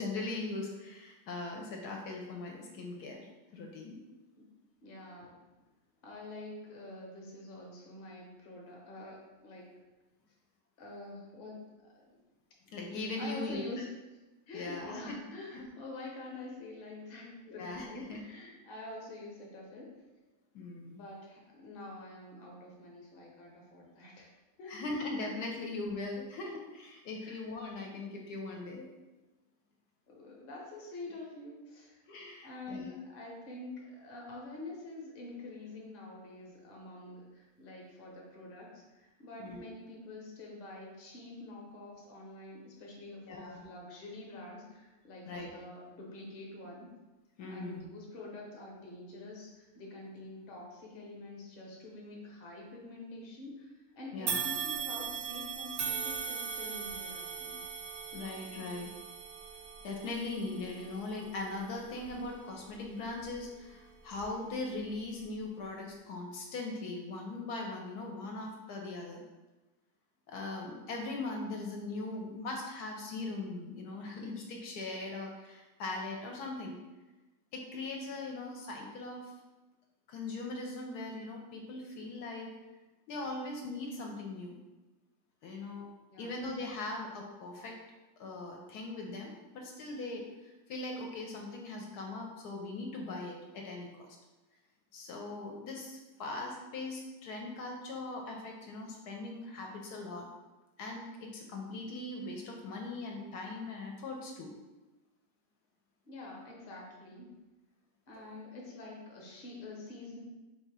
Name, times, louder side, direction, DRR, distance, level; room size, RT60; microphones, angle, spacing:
voice 1, 0.0-3.2 3.5-4.0 12.7-13.7 14.5-15.2 15.5-15.7 17.5-18.2 20.5-21.0 24.7-28.9 32.1-33.0 39.4-39.7 43.3-43.6 45.3-45.5 47.4-47.8 54.1-54.4 58.1-58.9 59.8-69.2 70.3-76.8 77.5-79.3 80.1-82.5 83.1-84.6 85.4-85.9 86.2-87.7 88.2-94.1 94.9-100.3 100.8-104.5, left 2 dB, 75° left, 0 dB, 1.1 m, -40 dB
voice 2, 4.8-5.5 6.0-9.7 10.8-12.2 13.2-13.9 14.5-19.9 21.0-24.3 24.6-24.9 25.6-25.7 27.2-27.4 30.1-32.0 32.4-46.9 47.5-57.6 86.1-86.4 106.0-107.3 108.1-110.2, left 2 dB, 40° left, -2 dB, 0.9 m, -46 dB
sound 1, 54.3-63.6 64.1-64.3 65.2-65.3, right 7 dB, 75° right, 1.1 m, -40 dB
3.5 x 2.8 x 4.7 m, 1.1 s
omnidirectional pair, 1.7 m